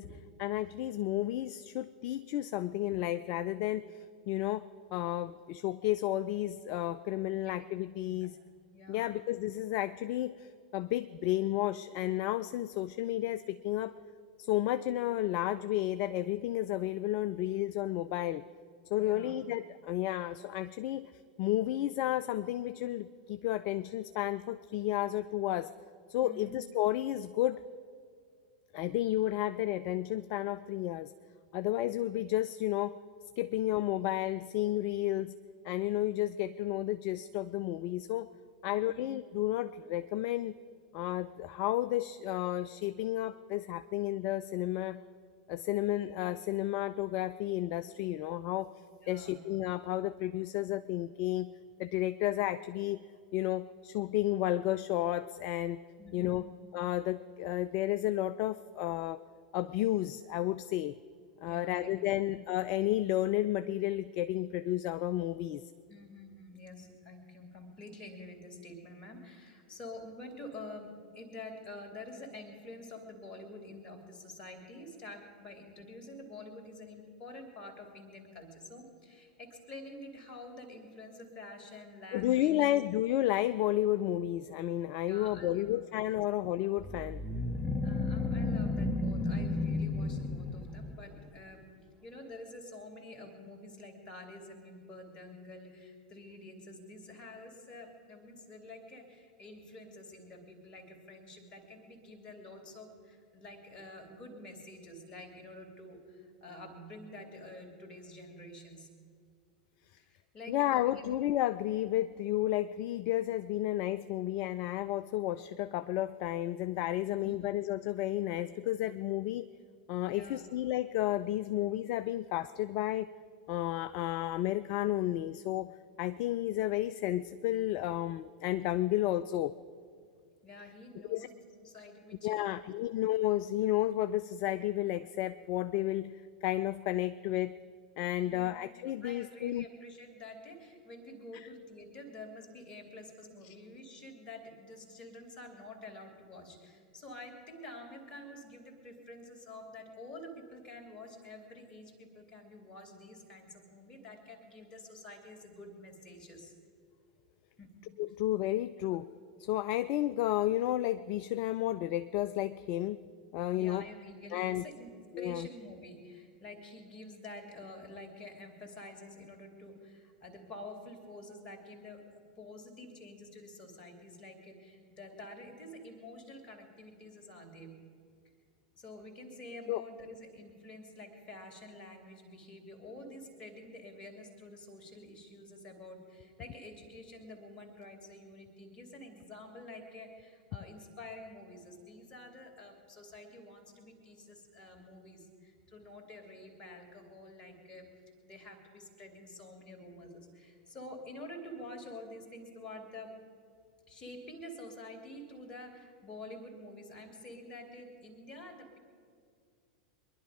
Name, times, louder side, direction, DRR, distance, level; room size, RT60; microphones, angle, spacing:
voice 1, 0.4-8.4 8.9-13.9 14.4-18.4 18.9-21.1 21.4-25.7 26.1-27.6 28.7-31.1 31.5-33.0 33.4-35.3 35.6-38.3 38.6-40.6 40.9-45.0 45.5-48.7 49.1-51.5 51.8-53.0 53.3-55.8 56.1-56.5 56.7-59.2 59.5-61.0 61.4-65.6 82.1-87.2 110.5-119.5 119.9-123.1 123.5-125.7 126.0-129.5 131.1-131.3 132.2-136.1 136.4-137.6 138.0-139.6 158.0-159.1 159.4-163.0 163.3-163.8 164.3-164.6 165.1-165.5 179.7-179.8, left 14 dB, 45° left, 14 dB, 0.4 m, -32 dB
voice 2, 8.7-9.1 18.9-19.3 26.2-26.6 38.6-39.0 49.0-49.4 56.0-56.5 61.4-61.9 62.2-62.3 65.9-82.6 85.1-85.8 86.1-86.3 87.8-108.9 110.0-111.1 117.0-117.5 120.0-120.4 130.4-132.7 138.2-138.6 139.0-156.5 157.6-157.8 158.9-159.0 163.6-164.9 165.2-177.8 178.8-197.9 198.2-203.2 203.9-208.8, left 2 dB, 30° left, 3 dB, 2.9 m, -49 dB
sound 1, 86.8-91.2, left 2 dB, 10° left, 1.0 m, -33 dB
23.0 x 11.0 x 5.1 m, 2.2 s
figure-of-eight pair, 90°, 4 cm